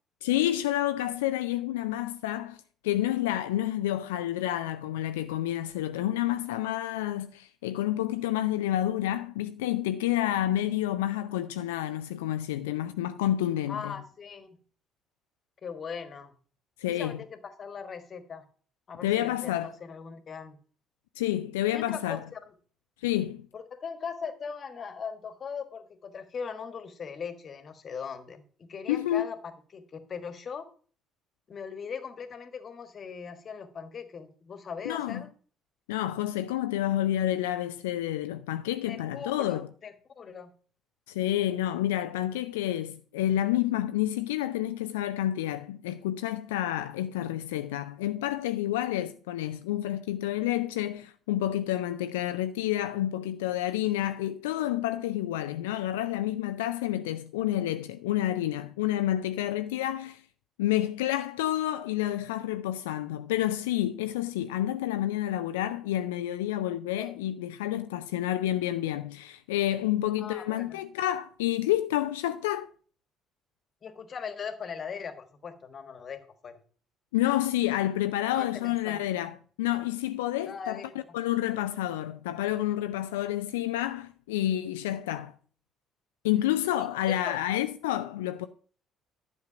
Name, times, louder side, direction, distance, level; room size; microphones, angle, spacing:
voice 1, 0.2-2.6 2.8-13.9 16.8-17.2 19.0-19.7 21.2-22.2 23.0-23.5 28.9-29.3 34.9-35.2 35.9-39.7 41.1-60.2 60.6-72.7 77.1-80.8 81.1-85.3 86.2-88.5, left 13 dB, 75° left, 0.4 m, -29 dB
voice 2, 13.7-14.6 15.6-16.4 16.8-18.4 18.9-20.6 21.7-22.5 23.5-29.4 29.7-30.7 31.5-35.3 38.9-40.5 67.0-67.2 70.2-70.8 73.8-76.6 78.3-79.0 80.4-80.9 86.7-87.6 88.0-88.1, left 6 dB, 40° left, 1.4 m, -40 dB
11.0 x 6.5 x 5.0 m
figure-of-eight pair, 50°, 0 cm